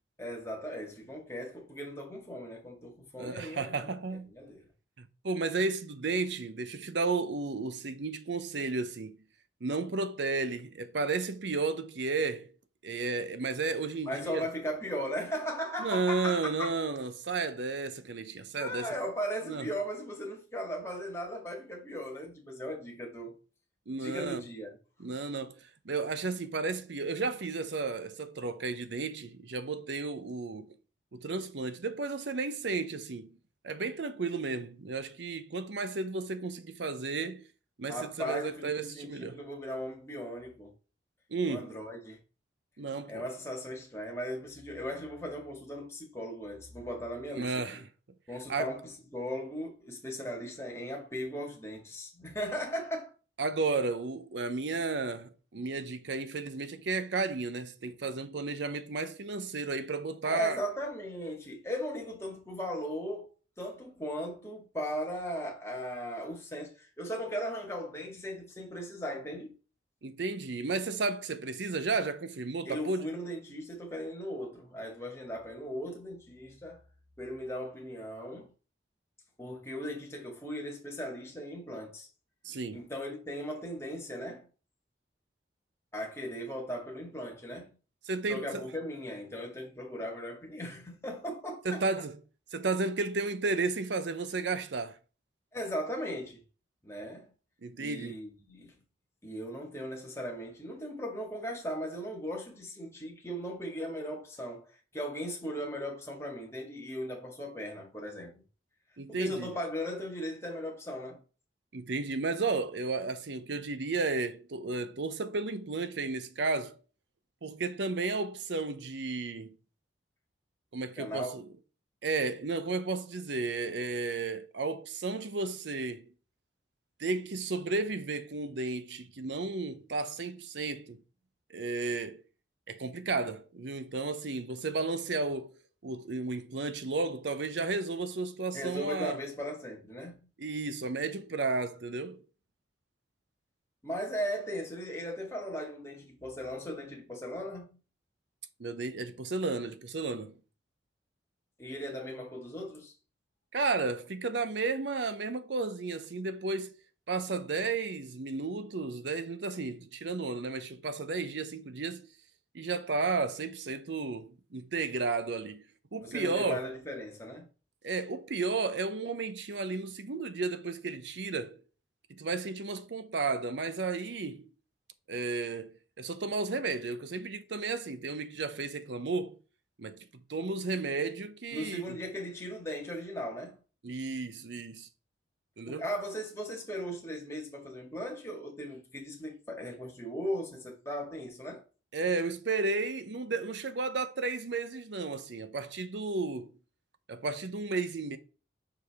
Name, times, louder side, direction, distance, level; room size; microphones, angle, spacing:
voice 1, 0.2-4.7 14.0-16.7 18.6-23.4 24.0-24.8 37.9-40.7 41.5-42.2 43.1-47.8 48.3-53.1 60.2-63.3 63.6-69.5 72.6-76.8 77.2-78.5 79.4-82.1 82.7-84.5 85.9-87.7 88.3-91.8 95.5-96.4 96.8-97.3 97.7-98.8 99.2-108.4 109.1-111.2 121.0-121.4 138.5-140.3 143.8-147.8 151.6-152.9 166.0-167.5 181.5-183.6 185.7-191.6, equal, 15° left, 1.8 m, -38 dB
voice 2, 3.2-4.3 5.0-9.2 9.6-12.5 12.8-14.5 15.8-18.9 19.5-19.7 23.9-24.4 25.0-25.6 25.8-30.8 31.1-33.4 33.6-37.5 37.8-39.4 41.3-41.7 42.8-43.2 47.4-47.8 48.5-48.7 53.4-60.6 70.0-73.1 82.4-82.8 88.1-88.7 91.6-92.2 92.5-95.0 97.6-98.1 109.0-109.5 111.7-116.8 117.4-119.6 120.7-121.4 122.0-126.1 127.0-131.0 131.5-132.2 132.7-135.5 135.8-139.2 140.4-142.2 148.6-150.3 153.5-156.7 157.1-162.1 162.5-165.7 165.9-166.6 167.8-171.6 172.1-174.5 175.1-179.4 179.8-180.0 180.3-181.8 183.8-184.9 185.6-185.9 191.9-196.5 197.1-198.2, right 3 dB, 75° right, 0.7 m, -33 dB
6.6 x 4.9 x 3.5 m
head